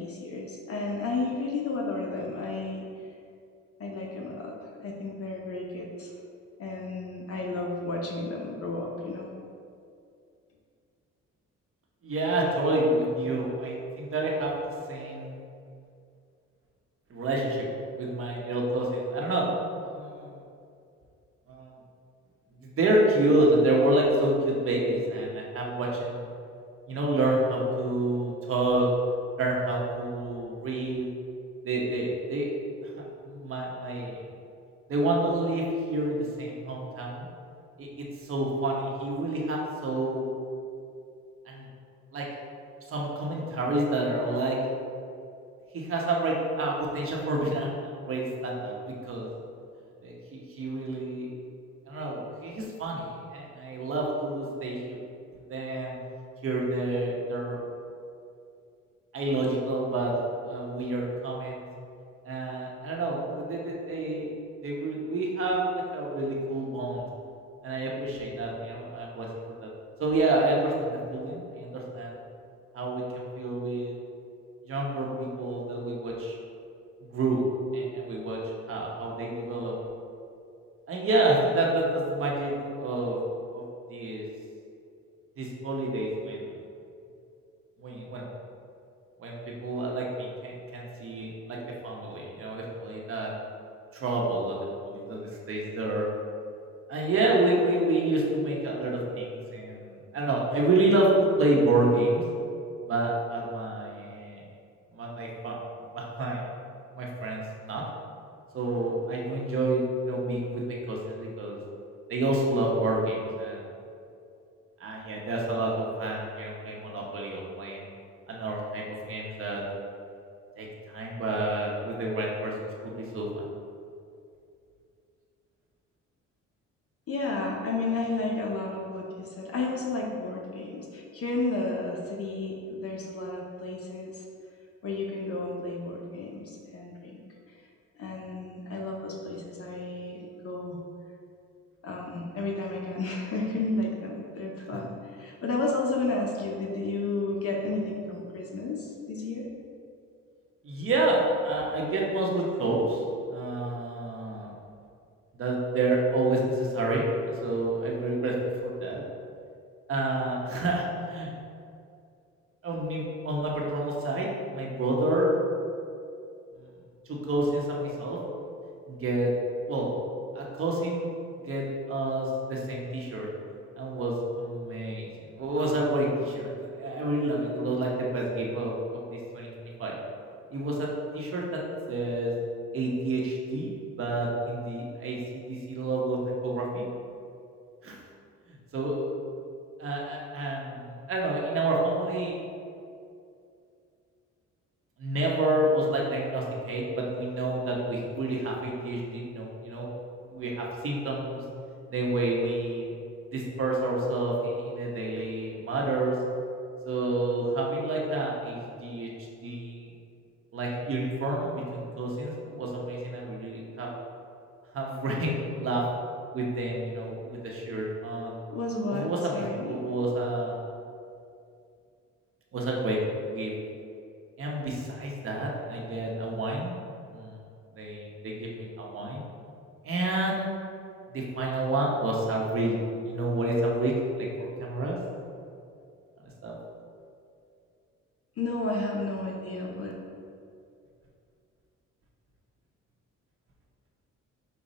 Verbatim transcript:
series, and I really do adore them. I I like them a lot. I think they're great kids, and I love watching them grow up. You know. Yeah, totally agree with you. I think that I have the same relationship with my little cousins. I don't know. Um, um, they're cute and they were like so cute babies, and I have watched them, you know, learn how to talk, learn how to read. They, they, they, my, my, the one that live here in the same hometown. It, it's so funny. He really have so and like some commentaries that are like he has a like a potential for being a, a great stand-up because uh, he he really I don't know he, he's funny and I love to stay here with them, hear their their illogical but uh, weird comments. Uh, I don't know they they they, they really, we have like a really cool bond, and I appreciate that. You know, I'm blessed for that. So yeah, I understand the feeling. I understand how we can feel with younger people that we watch grew and, and we watch how, how they develop. And yeah, I think that, that that's the magic of of these these holidays when when when when people like me can can see like the family, you know, the family that travel and the family that stays there. And yeah, we, we, we used to make a lot of things, and I don't know. I really love to play board games, but but my my my fa- my my my friends not. So I do enjoy you know being with my cousins because they also love board games, and uh, yeah, there's a lot of fun, you know, playing Monopoly or playing another type of games that take time, but with the right persons could be so fun. Yeah, I mean, I like a lot of what you said. I also like board games. Here in the city, there's a lot of places where you can go and play board games and drink. And I love those places. I go um, every time I can. I really like them. They're fun. But I was also going to ask you, did you get anything from Christmas this year? Yeah, uh, I get mostly clothes. Uh, that they're always necessary. So I'm very grateful for that. Uh, on me, on my paternal side, my brother, mm, two cousins, and myself get well. A cousin get us the same T-shirt and was amazing. It was a great T-shirt. I I really love it. It was like the best gift of of this twenty twenty-five. It was a T-shirt that says A D H D, but in the A C D C logo typography. So uh, uh, and I don't know. In our family, never was like diagnosticate, but we know that we really have A D H D. You know, you know, we have symptoms. The way we disperse ourselves in, in the daily matters. So having like a A D H D like uniform between cousins was amazing, and we really have have great laugh with them. You know, with the shirt on. Was It what? was amazing. It Sorry. was a was a great gift. And besides that, I get a wine. Mm, they they give me a wine, and the final one was a rig. You know what is a rig? Like for cameras and stuff. No, I have no idea what.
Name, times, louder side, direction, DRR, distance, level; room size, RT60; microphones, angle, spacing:
voice 1, 0.0-2.8 3.8-6.1 6.6-9.3 127.1-134.2 134.8-137.2 137.5-137.6 138.0-140.8 141.8-149.5 218.5-219.7 238.4-239.9, left 3 dB, 50° left, 0 dB, 0.7 m, -32 dB
voice 2, 12.0-14.6 14.9-15.4 17.1-17.7 18.0-19.5 19.8-20.4 21.5-21.7 22.6-26.3 26.9-28.9 29.4-31.1 31.6-32.6 33.0-34.2 34.9-37.3 37.8-40.3 41.5-41.7 42.1-42.3 42.9-44.6 45.7-47.7 48.0-49.3 50.0-51.3 51.9-55.0 55.5-56.0 56.4-57.6 59.1-61.7 62.2-64.3 64.6-67.0 67.6-69.7 70.0-72.2 72.7-73.9 74.7-76.4 77.1-77.4 77.7-78.4 78.7-79.7 80.9-83.2 83.5-83.6 83.9-84.2 85.4-86.5 87.8-88.3 89.2-91.6 91.8-93.3 93.9-96.1 96.9-102.2 102.8-104.4 104.9-105.6 105.9-106.4 107.0-107.8 108.5-111.6 112.1-113.7 114.8-117.8 118.3-119.6 120.6-123.5 150.6-151.2 151.4-153.0 153.3-154.5 155.4-158.3 158.6-159.0 159.9-161.3 162.6-165.3 167.1-168.2 168.9-169.3 169.7-169.9 170.3-171.1 171.4-173.3 173.8-180.0 180.5-181.6 181.9-182.3 182.7-183.7 184.0-186.2 186.4-186.9 187.8-188.0 188.7-189.1 189.8-192.4 195.0-199.9 200.3-201.4 201.9-202.9 203.3-206.1 206.8-209.1 209.4-209.9 210.5-213.9 214.7-215.8 216.3-218.4 218.9-220.6 222.5-223.5 224.4-226.7 227.1-227.4 227.7-229.2 229.8-230.5 231.1-232.7 233.0-235.0 236.4-236.5, right 2 dB, 45° right, -2 dB, 0.9 m, -29 dB
5.4 x 2.3 x 4.1 m, 2.4 s
cardioid pair, 90°, 30 cm